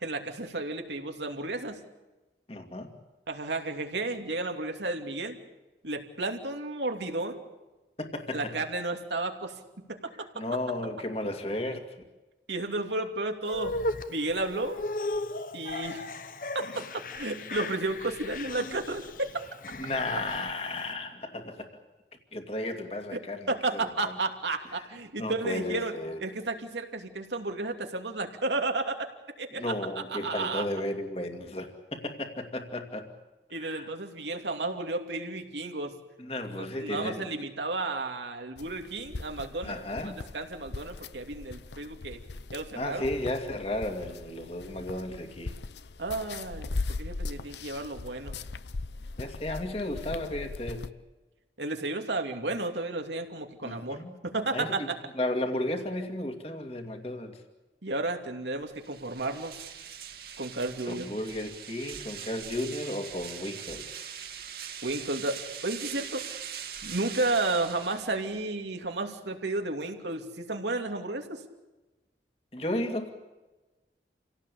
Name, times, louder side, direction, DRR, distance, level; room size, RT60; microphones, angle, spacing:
voice 1, 0.0-1.8 3.3-5.4 5.8-7.4 8.3-9.6 9.9-10.4 12.5-13.7 14.1-14.8 15.5-16.0 16.5-16.7 16.9-19.0 23.1-23.2 23.5-25.9 26.2-29.0 29.4-29.6 30.1-30.6 33.5-35.9 36.6-39.7 40.0-42.2 42.5-43.0 46.0-46.7 47.0-48.4 51.6-55.0 57.8-59.7 60.4-61.1 64.8-66.2 66.8-71.4, right 2 dB, 85° right, 4 dB, 2.8 m, -32 dB
voice 2, 2.5-2.9 8.0-8.6 10.3-11.8 19.8-21.7 22.3-23.9 25.2-26.2 29.5-33.1 33.6-33.9 36.2-37.3 39.6-40.2 42.7-45.5 49.2-50.9 53.6-54.2 54.5-54.9 55.1-57.4 60.9-64.1 72.5-73.1, left 1 dB, 35° left, 5 dB, 2.4 m, -34 dB
sound 1, 13.5-20.9, left 2 dB, 50° left, 1.0 m, -36 dB
sound 2, 38.6-50.9, left 3 dB, 80° left, 0.8 m, -39 dB
sound 3, 58.7-68.4, right 8 dB, 55° right, 2.2 m, -42 dB
28.5 x 17.5 x 8.5 m, 1.1 s
head